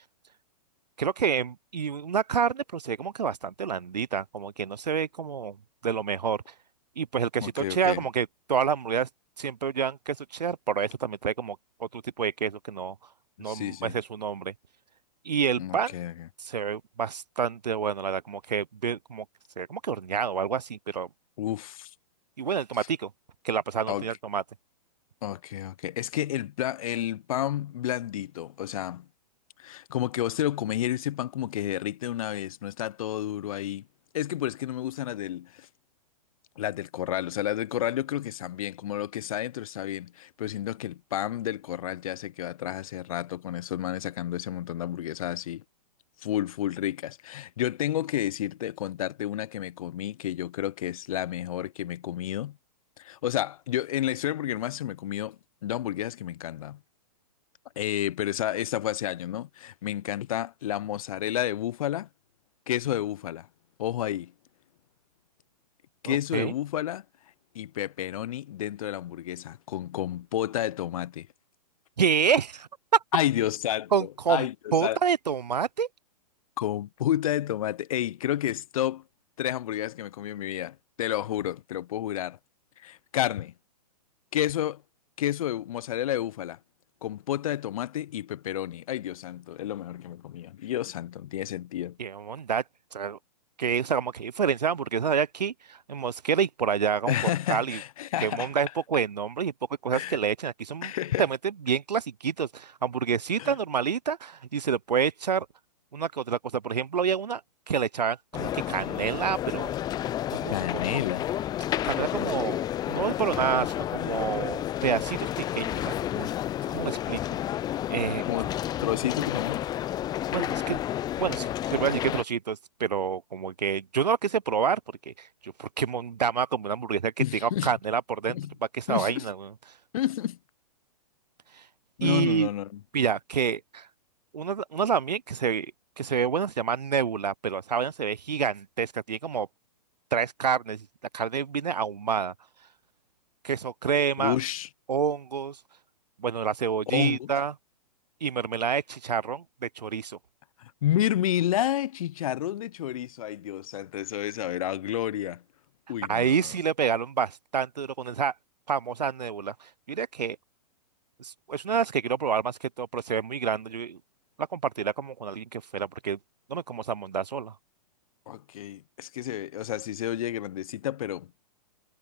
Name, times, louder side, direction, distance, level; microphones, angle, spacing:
voice 1, 1.0-5.6 5.8-6.4 7.0-9.1 9.4-12.9 13.4-14.5 15.2-15.9 16.4-19.2 19.6-21.1 22.4-23.1 23.4-24.4 66.0-66.5 72.0-73.0 73.9-75.9 92.0-92.6 92.9-93.2 93.6-97.8 98.2-99.5 99.8-100.9 101.2-105.5 105.9-107.4 107.7-109.7 110.3-111.0 111.8-116.3 116.7-117.2 117.9-118.2 120.3-120.8 121.2-124.8 125.1-128.4 128.7-129.3 132.0-132.5 132.9-133.9 134.3-135.7 136.0-139.5 140.1-140.9 141.1-142.3 143.4-144.4 144.9-145.6 146.2-147.5 148.2-150.2 156.1-158.3 158.7-160.4 161.2-164.0 164.4-166.2 166.5-167.5, right 7 dB, 75° right, 0.9 m, -28 dB
voice 2, 7.4-8.0 13.4-14.0 15.6-16.3 21.4-21.9 22.8-22.9 23.9-24.1 25.2-29.1 29.6-33.9 34.1-35.7 36.6-45.6 46.2-52.6 53.0-56.8 57.8-62.1 62.7-63.5 63.8-64.3 66.0-67.0 67.5-71.3 73.1-75.0 76.6-79.0 79.4-82.4 82.8-83.5 84.3-84.8 85.2-86.6 87.0-92.0 97.1-98.5 99.9-100.2 100.8-101.2 103.4-103.5 110.5-111.3 118.3-118.5 118.8-119.6 127.2-127.7 128.3-128.5 128.9-129.3 129.9-130.4 132.0-132.8 144.2-144.7 146.9-147.3 150.6-155.4 155.9-156.5 168.3-171.3, left 12 dB, 55° left, 1.1 m, -30 dB
sound 1, 108.3-122.2, left 12 dB, 20° left, 0.8 m, -31 dB
figure-of-eight pair, 115°, 21 cm